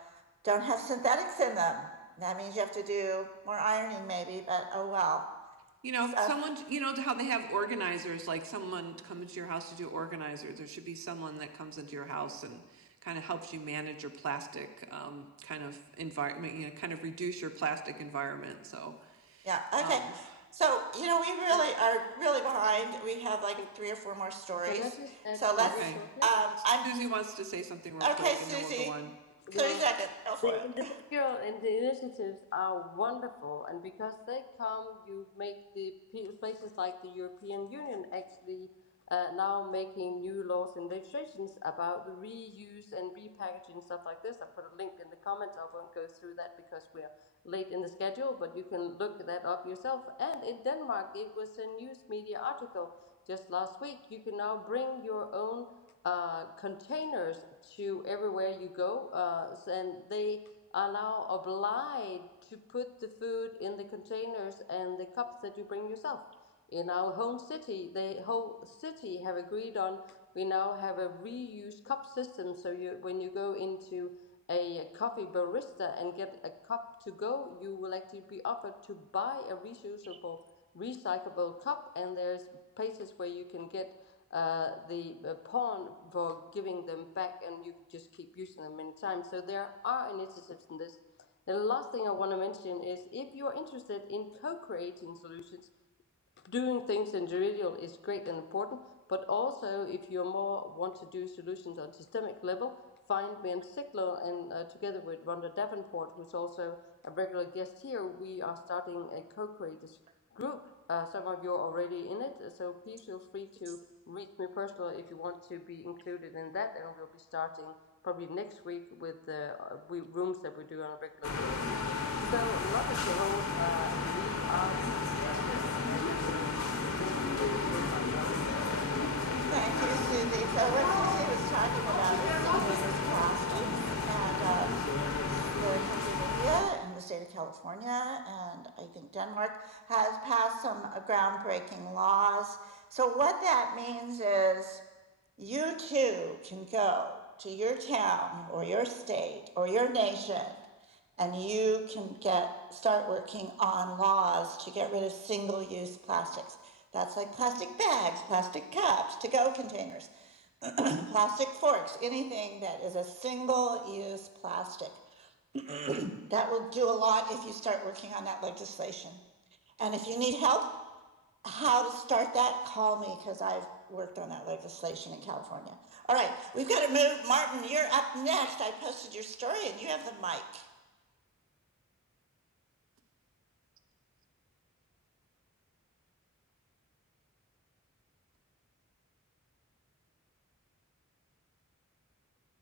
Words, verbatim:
don't have synthetics in them. That means you have to do more ironing maybe, but oh well. You know, so, someone, you know how they have organizers, like someone comes to your house to do organizers. There should be someone that comes into your house and kind of helps you manage your plastic um, kind of environment, you know, kind of reduce your plastic environment. So, yeah, okay. Um, so, you know, we really are really behind. We have like three or four more stories. So let's, okay. um, I'm, Susie wants to say something real okay, quick. Okay, Susie. We'll thirty seconds. The individual and the initiatives are wonderful, and because they come, you make the places like the European Union actually uh, now making new laws and legislations about the reuse and repackaging and stuff like this. I put a link in the comments. I won't go through that because we're late in the schedule, but you can look that up yourself. And in Denmark, it was a news media article just last week. You can now bring your own Uh, containers to everywhere you go, uh, and they are now obliged to put the food in the containers and the cups that you bring yourself. In our home city, the whole city have agreed on, we now have a reuse cup system, so you, when you go into a coffee barista and get a cup to go, you will actually be offered to buy a reusable, recyclable cup, and there's places where you can get Uh, the uh, pawn for giving them back, and you just keep using them many times. So there are initiatives in this. The last thing I want to mention is if you're interested in co-creating solutions, doing things individual is great and important, but also if you more want to do solutions on systemic level, find me and Sigler, and uh, together with Rhonda Davenport, who's also a regular guest here, we are starting a co-creators group. Uh, some of you are already in it, so please feel free to reach me personally if you want to be included in that, and we'll be starting probably next week with the uh, rooms that we do on a regular basis. So, love it to hold. Uh, we are Thank you, Susie. So what Susie was talking about is plastics, and uh, the country of India and the state of California, and I think Denmark has passed some uh, groundbreaking laws. So what that means is you too can go to your town or your state or your nation, and you can get start working on laws to get rid of single-use plastics. That's like plastic bags, plastic cups, to-go containers, plastic forks, anything that is a single-use plastic. That will do a lot if you start working on that legislation. And if you need help, how to start that, call me, because I've worked on that legislation in California. All right, we've got to move. Martin, you're up next. I posted your story, and you have the mic.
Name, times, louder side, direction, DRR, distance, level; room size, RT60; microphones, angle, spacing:
voice 1, 0.4-1.9 2.2-5.3 6.1-6.3 19.4-20.0 20.5-24.9 25.4-25.7 26.2-26.9 28.0-28.9 29.5-30.6 129.5-134.8 135.3-144.8 145.4-150.6 151.2-156.4 156.9-160.3 160.6-164.9 165.2-165.3 165.5-169.2 169.8-170.7 171.4-180.7, right 4 dB, 30° right, 10 dB, 0.6 m, -31 dB
voice 2, 5.8-19.5 19.8-20.2 25.6-26.0 26.8-29.1, right 5 dB, 70° right, 8 dB, 0.6 m, -37 dB
voice 3, 24.7-26.3 29.5-29.9 30.4-38.7 39.1-47.1 47.4-52.9 53.3-55.7 56.0-60.4 60.7-66.2 66.7-70.0 70.3-74.2 74.5-80.4 80.7-82.5 82.8-83.9 84.3-91.0 91.5-95.6 96.4-98.8 99.1-102.8 103.1-106.8 107.0-109.9 110.3-110.6 110.9-113.8 114.1-117.7 118.0-121.5 122.2-128.4, left 5 dB, 50° left, 12 dB, 0.5 m, -36 dB
sound 1, 121.2-136.6, left 4 dB, 85° left, 1.0 m, -32 dB
12.0 x 4.4 x 6.6 m, 1.2 s
head